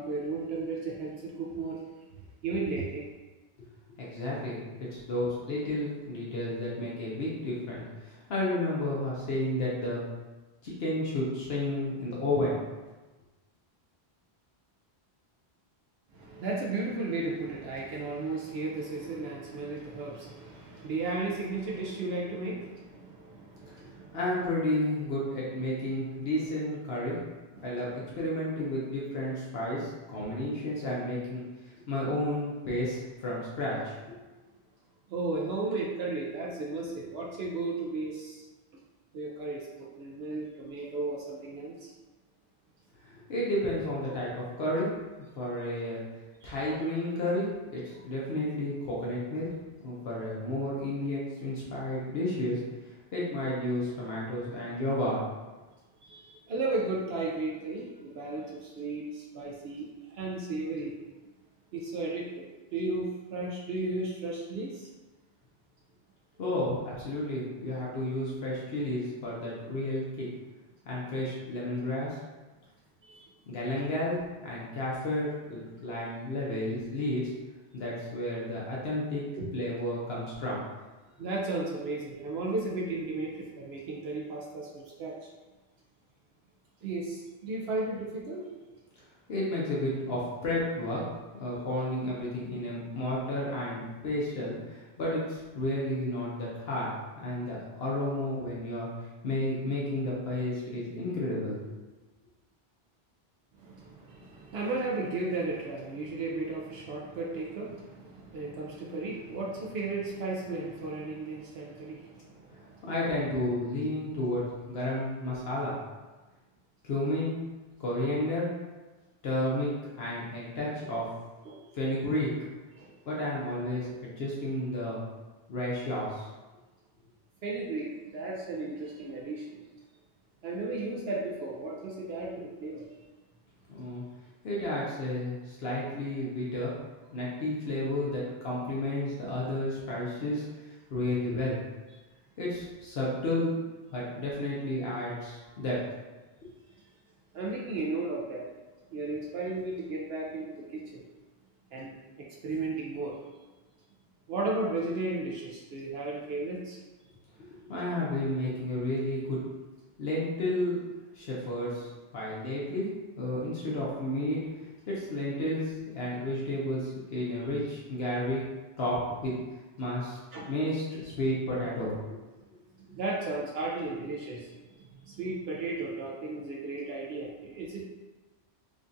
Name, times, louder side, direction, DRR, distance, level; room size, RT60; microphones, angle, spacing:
voice 1, 0.0-1.8 2.4-3.1 16.1-24.2 27.6-27.9 35.1-38.5 39.1-41.9 46.4-46.6 56.0-60.9 61.7-64.9 73.0-73.3 73.7-73.8 79.4-79.6 81.2-85.3 86.8-88.5 103.6-112.9 121.5-121.7 122.8-123.0 127.4-129.6 130.4-132.9 147.3-148.5 148.9-151.0 151.7-153.2 154.3-156.8 170.3-170.5 172.7-177.8, right 3 dB, 70° right, -3 dB, 0.8 m, -35 dB
voice 2, 4.0-10.0 10.6-12.6 23.6-27.2 27.6-34.2 43.0-44.9 45.4-46.0 46.4-49.5 49.8-52.6 52.8-55.2 66.4-70.3 70.9-72.2 73.5-77.3 77.7-79.2 79.5-80.6 89.3-91.0 91.3-96.9 97.2-98.9 99.2-101.6 112.8-115.8 116.8-117.4 117.8-118.5 119.2-119.7 119.9-121.1 121.7-122.3 123.1-125.0 125.5-126.3 133.7-134.0 134.4-136.7 137.1-141.6 142.4-143.6 143.9-145.8 157.7-159.4 160.0-160.8 161.1-162.9 163.2-168.4 168.8-169.3 169.8-170.2 170.4-172.0 172.5-172.6, left 1 dB, 70° left, -5 dB, 1.0 m, -32 dB
4.9 x 2.4 x 2.6 m, 1.2 s
omnidirectional pair, 1.1 m